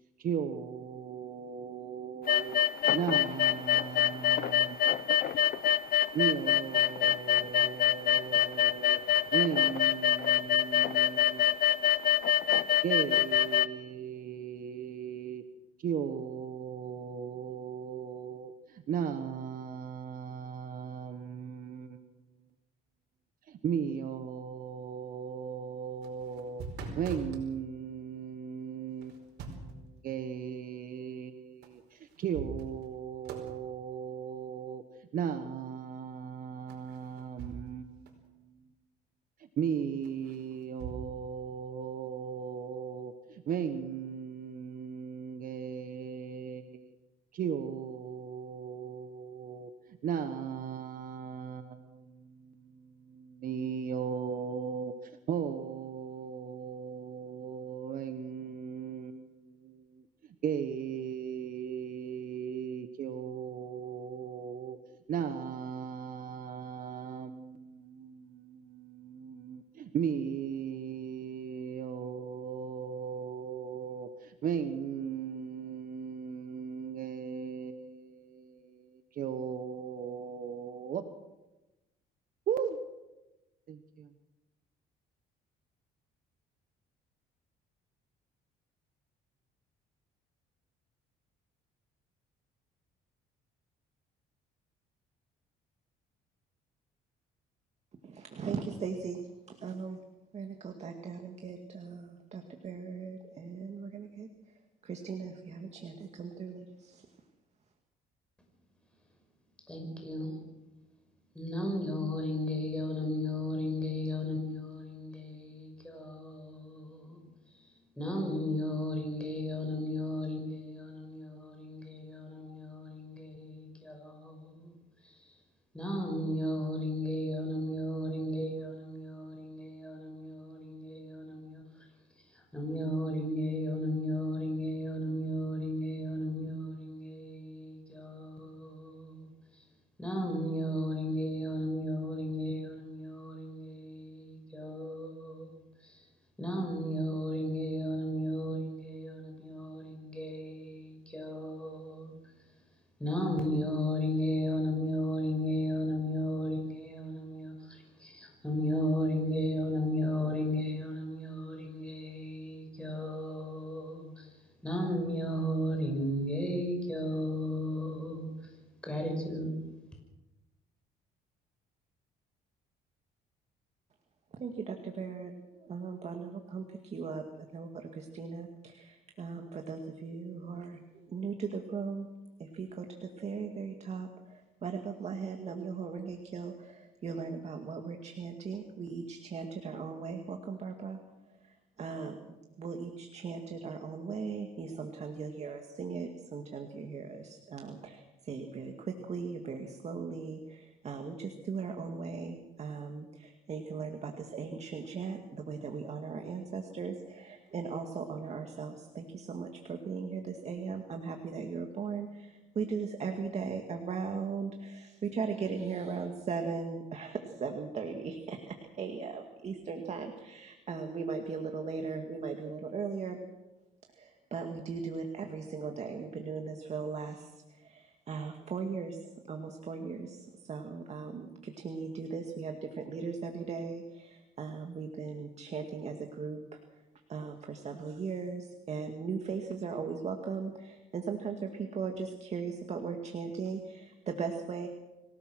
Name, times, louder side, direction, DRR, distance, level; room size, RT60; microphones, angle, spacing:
voice 1, 0.2-5.6 5.9-9.0 9.3-12.4 12.8-15.4 15.8-22.1 23.5-26.6 26.9-38.7 39.4-46.9 47.3-49.7 50.0-60.0 60.4-64.8 65.1-81.0 82.5-82.8 83.7-84.1, right 7 dB, 55° right, 9 dB, 1.3 m, -37 dB
sound 1, 2.3-13.7, left 12 dB, 60° left, 0.9 m, -25 dB
sound 2, 25.9-27.5 29.0-29.8 31.6-31.7 32.1-33.0 33.2-33.6 36.7-37.8 38.1-38.2 40.0-41.0, right 4 dB, 80° right, 5.0 m, -43 dB
voice 2, 98.0-99.2 99.5-100.0 100.3-104.3 104.8-107.1 174.3-182.1 182.4-191.0 191.4-192.2 192.6-223.2 223.9-229.0 229.3-236.6 237.1-244.7, right 5 dB, 40° right, 4 dB, 2.2 m, -38 dB
voice 3, 109.7-110.4 111.3-117.3 117.5-117.7 118.0-124.8 125.0-125.4 125.7-131.9 132.3-139.3 140.0-146.1 146.4-152.2 153.0-168.5 168.8-169.5, equal, 5° left, 1 dB, 6.1 m, -35 dB
25.5 x 17.5 x 6.4 m, 1.0 s
cardioid pair, 110°, 17 cm